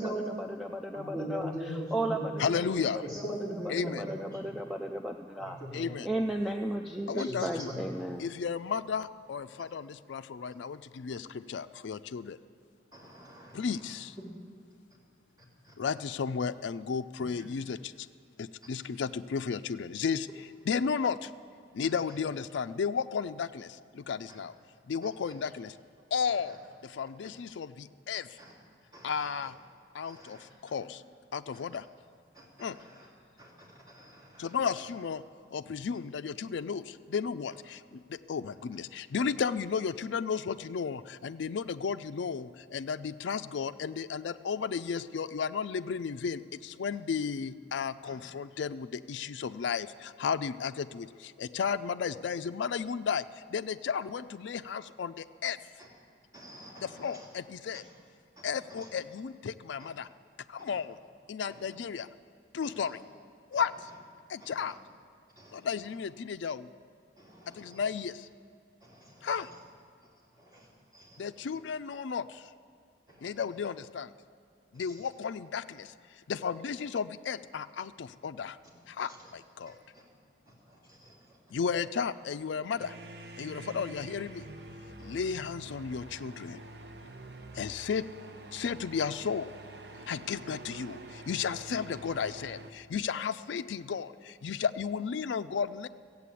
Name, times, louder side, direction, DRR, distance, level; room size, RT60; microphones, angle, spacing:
voice 1, 0.4-1.5 1.9-2.5 3.5-8.3, right 1 dB, ahead, 2 dB, 0.4 m, -35 dB
voice 2, 0.9-2.4 3.0-4.5 5.4-5.9 7.2-7.9 9.6-9.7 12.9-13.8 14.2-14.3 15.6-15.7 21.8-21.9 24.3-24.4 26.4-26.5 28.4-28.5 28.9-29.3 30.0-30.4 31.5-31.6 32.3-33.1 33.4-34.6 48.0-48.2 55.8-55.9 56.3-57.2 58.4-58.9 59.8-59.9 60.6-60.8 61.5-61.7 62.6-63.0 64.4-64.6 65.4-65.7 67.2-67.8 68.8-69.5 70.4-70.7 70.9-71.2 73.1-73.4 74.7-75.0 79.2-79.3 79.6-80.0 80.5-81.4 85.0-85.2, equal, 20° right, -6 dB, 3.3 m, -42 dB
voice 3, 2.4-3.0 3.7-4.0 5.7-6.1 7.1-7.7 8.2-12.4 13.5-14.2 15.8-18.1 18.4-21.3 21.7-24.5 24.9-25.8 26.1-26.6 26.8-28.4 29.0-29.6 29.9-31.0 31.3-31.9 32.6-32.8 34.4-35.2 35.5-55.6 56.8-57.8 58.4-60.1 60.5-61.0 61.3-62.1 62.5-63.0 63.5-63.9 64.3-64.8 65.5-66.7 67.5-68.3 69.2-69.5 71.2-72.5 73.2-74.1 74.7-75.9 76.3-78.6 78.9-79.8 81.5-83.0 83.4-84.4 85.0-86.6 87.5-88.1 88.5-89.5 90.1-95.9, left 6 dB, 75° left, 11 dB, 0.4 m, -34 dB
sound 1, 82.8-92.7, right 2 dB, 60° right, 0.8 m, -47 dB
14.5 x 8.3 x 8.3 m, 2.2 s
head